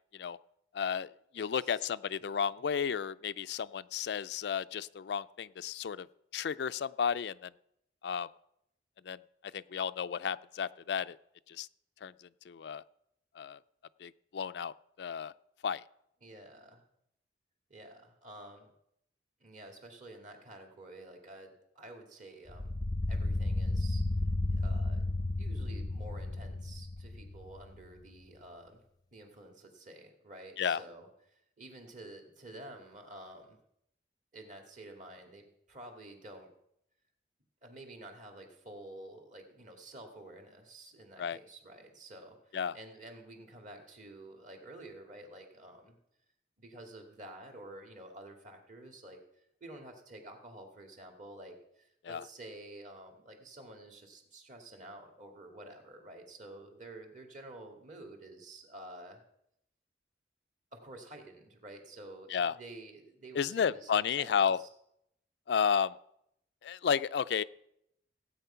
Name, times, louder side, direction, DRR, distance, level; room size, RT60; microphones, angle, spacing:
voice 1, 0.7-1.1 1.3-6.1 6.3-7.5 8.0-8.3 9.1-9.2 9.5-11.2 11.5-11.7 12.0-12.1 12.5-12.8 13.4-13.6 14.0-15.3 15.6-15.8 30.6-30.8 41.2-41.4 42.5-42.8 52.0-52.2 62.3-62.5 63.3-64.6 65.5-65.9 66.6-67.4, left 7 dB, 65° left, 14 dB, 0.4 m, -32 dB
voice 2, 1.3-1.8 2.2-2.3 16.2-16.8 17.7-18.7 19.4-22.8 23.1-24.0 24.6-25.1 25.4-28.8 29.1-33.6 34.3-36.5 37.6-46.0 46.6-49.2 49.6-59.2 60.7-64.7, right 1 dB, 45° right, 3 dB, 2.4 m, -50 dB
sound 1, 22.5-27.8, left 2 dB, 20° left, 0.6 m, -33 dB
16.0 x 8.8 x 5.7 m, 0.77 s
head